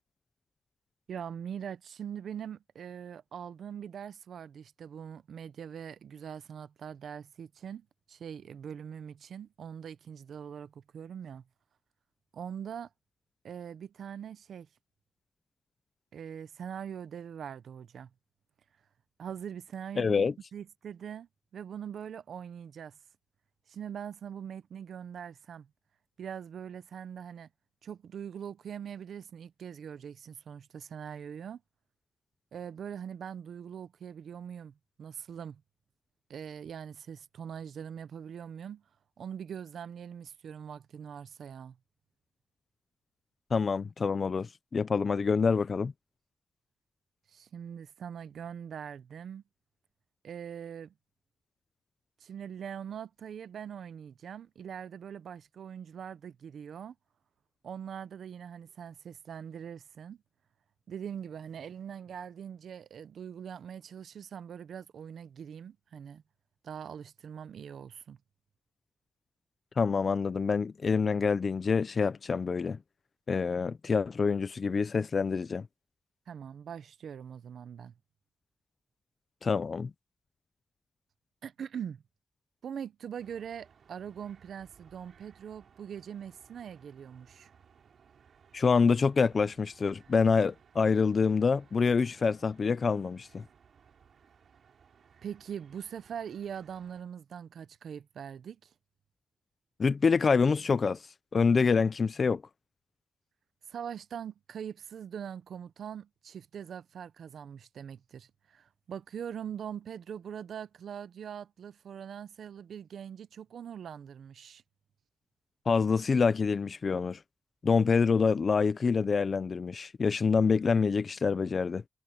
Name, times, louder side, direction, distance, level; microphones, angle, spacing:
voice 1, 1.1-11.4 12.3-12.9 13.4-14.7 16.1-18.1 19.2-21.3 21.5-22.9 23.7-25.7 26.2-27.5 27.8-31.6 32.5-35.6 36.3-38.8 39.2-41.8 47.3-49.4 50.2-50.9 52.2-57.0 57.6-60.2 60.9-66.2 66.6-68.2 76.3-77.9 81.4-82.0 82.6-87.5 95.2-98.7 103.7-114.6, right 8 dB, 85° right, 0.6 m, -42 dB
voice 2, 20.0-20.3 43.5-45.9 69.8-72.8 73.3-75.6 79.4-79.9 88.5-93.4 99.8-101.0 101.3-102.4 115.7-117.2 117.6-121.8, left 5 dB, 40° left, 0.5 m, -26 dB
general ambience Mumbai, 83.2-97.0, right 7 dB, 65° right, 4.0 m, -61 dB
wide cardioid pair, 170°, 0 cm